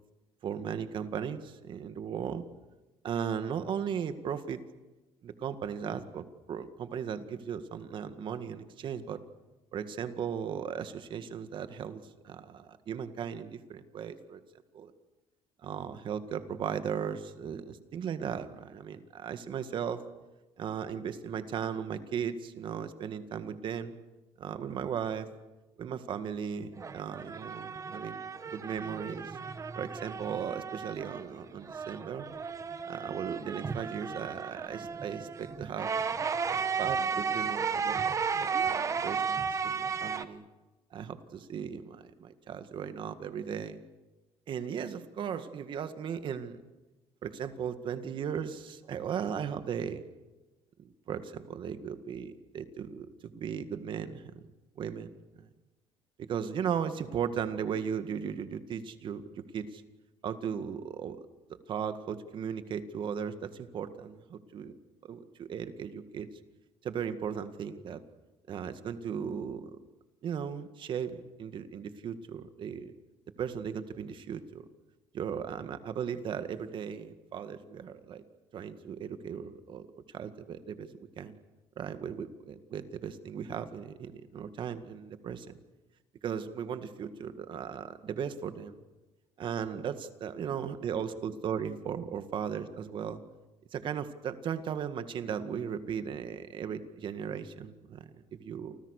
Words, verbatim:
for many companies in the world, and not only profit the companies that but pro- companies that gives you some uh, money in exchange, but for example associations that helps uh, humankind in different ways. For example, uh, healthcare providers, uh, things like that. Right? I mean, I see myself uh, investing my time on my kids, you know, spending time with them, uh, with my wife, with my family, uh, you know, having good memories. For example, especially on, on, on December, uh, well, the next five years, I, I, I expect to have five good memories about uh, Christmas with my family. I hope to see my, my child growing up every day. And yes, of course, if you ask me in, for example, twenty years, I, well, I hope they, for example, they could be, they to, to be good men and women, right? Because, you know, it's important the way you, you, you, you you teach your, your kids how to uh, talk, how to communicate to others. That's important. How to, how to educate your kids. It's a very important thing that uh, it's going to, you know, shape in the in the future the the person they're going to be in the future. Your, um, I believe that every day, fathers, we are like trying to educate our, our, our child the, be- the best we can, right? With, with, with the best thing we have in, in, in our time in the present, because we want the future, uh, the best for them. And that's uh, you know the old school story for our fathers as well. It's a kind of t- time travel machine that we repeat uh, every generation. Right? If you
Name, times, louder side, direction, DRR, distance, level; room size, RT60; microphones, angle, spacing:
voice 1, 0.4-2.4 3.0-4.6 5.2-9.2 9.7-14.4 14.7-14.9 15.6-20.0 20.6-24.0 24.4-25.3 25.8-29.4 29.8-32.3 32.9-35.9 36.5-38.0 38.4-40.4 40.9-43.8 44.5-46.6 47.2-50.0 50.8-54.4 54.8-55.5 56.2-59.8 60.2-61.2 61.7-64.8 65.0-66.3 66.8-68.0 68.5-69.8 70.2-72.9 73.4-74.7 75.1-78.2 78.5-79.9 80.1-81.4 81.8-85.6 86.2-88.8 89.4-93.2 93.7-98.8, right 7 dB, 50° right, 10 dB, 2.0 m, -37 dB
sound 1, 26.8-31.3 31.6-40.2, right 6 dB, 30° right, 1.3 m, -34 dB
29.5 x 25.5 x 6.7 m, 1.1 s
cardioid pair, 120°, 11 cm